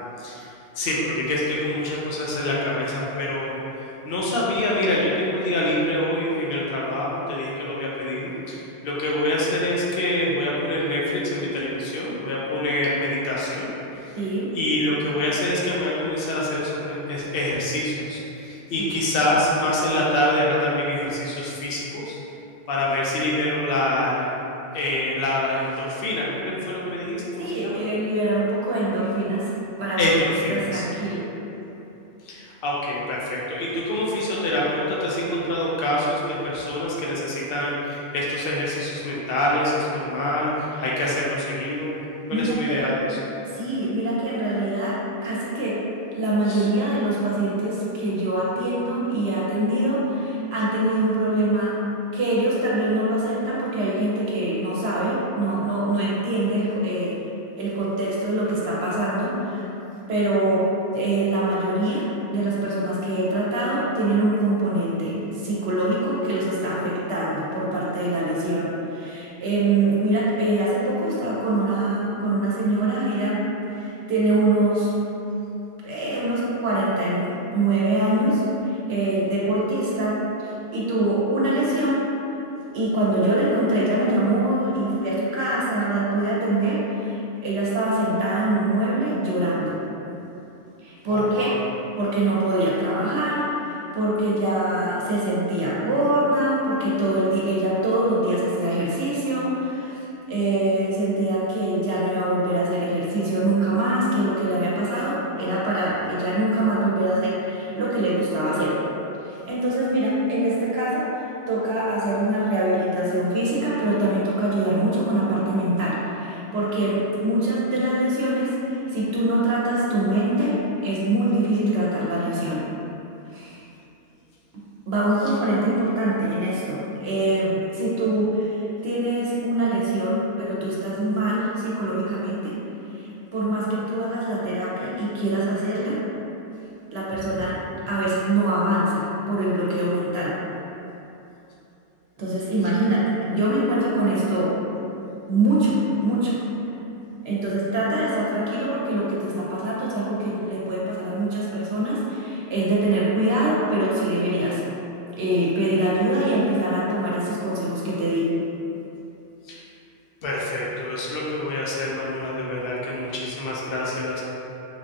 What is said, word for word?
Sí, porque es que tengo muchas cosas en la cabeza, pero no sabía, mira, yo tengo un día libre hoy en el trabajo, te dije que lo había pedido. Lo que voy a hacer es que voy a poner Netflix en mi televisión, voy a poner meditación Sí, y lo que voy a hacer es que voy a comenzar a hacer esos ej- ejercicios y quizás más en la tarde haga también ejercicios físicos para ver si libero la, eh, la endorfina, ¿cómo fue lo que me dijiste? ¿Cómo se sí, llama? eh, liberar un poco de endorfinas para poder estar Endorfinas. tranquilo. Ah, ok, perfecto. ¿Y tú como fisioterapeuta te has encontrado casos de personas que necesitan estos ejercicios mentales? ¿Es normal? ¿Hay que hacerlo seguido? ¿Cuál es Mira tu idea que de eso? sí, mira que en realidad casi que la mayoría de los pacientes que yo atiendo y he atendido han tenido un problema que ellos tal vez no lo aceptan porque hay gente que no sabe, no, no, no entiende el, eh, el contexto de lo que está pasando, pero eh, la mayoría de las personas que he tratado tienen un componente psicológico que los está afectando por parte de la lesión. Em, mira, eh, hace poco estaba con una, con una señora, ella tiene unos, eh, unos cuarenta y nueve años, eh, deportista, y tuvo una lesión. Y cuando yo la encontré, ella me llamó y fui a su casa, no la pude atender. Ella estaba sentada en un mueble llorando. ¿Por Oh, qué? wow. Porque no podía trabajar, porque ya se sentía gorda, porque todo el día, ella todos los días hacía ejercicio, eh, sentía que ya no iba a volver a hacer ejercicio nunca más, que lo que le había pasado era para ella nunca más volver a hacer lo que le gustaba hacer. Entonces, mira, en este caso toca hacer una rehabilitación física, pero también toca ayudar mucho con la parte mental, porque muchas de las lesiones, si tú no tratas tu mente, es muy difícil tratar la lesión. Va un componente importante en esto. Eh, si tú tienes una lesión, pero tú estás mal psicológicamente, por más que tú hagas la terapia y quieras hacerla, la persona a veces no avanza por el bloqueo mental. Entonces, imagínate, yo me encuentro con esto mucho, mucho. Entonces, trata de estar tranquilo porque lo que te está pasando es algo que le puede pasar a muchas personas. Es de tener cuidado, pero sí deberías eh, pedir ayuda y empezar a tomar esos consejos que te di. Perfecto, eso es lo que voy a hacer, Manuela. De verdad que muchísimas gracias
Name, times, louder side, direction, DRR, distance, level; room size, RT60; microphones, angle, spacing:
voice 1, 0.2-0.5 0.8-13.7 14.0-14.2 14.5-22.2 22.7-24.3 24.7-27.8 30.0-30.9 32.2-41.9 42.3-43.2 46.5-46.7 91.1-91.6 137.3-137.4 159.4-159.6 160.2-164.2, left 1 dB, 60° left, -5 dB, 0.7 m, -25 dB
voice 2, 14.1-14.5 18.8-18.9 27.4-29.5 29.8-30.0 30.5-31.3 42.3-42.9 43.5-45.8 46.1-51.8 52.1-57.2 57.6-59.6 60.1-65.2 65.4-73.4 73.7-74.9 75.8-82.1 82.7-89.8 90.8-91.5 92.0-100.0 100.3-108.8 109.2-122.7 123.3-123.6 124.9-128.6 128.8-132.6 132.9-136.0 136.9-140.4 142.2-144.5 145.3-146.4 147.2-154.6 155.2-158.3, right 1 dB, 65° right, -6 dB, 0.8 m, -24 dB
3.2 x 2.3 x 2.6 m, 2.9 s
omnidirectional pair, 1.2 m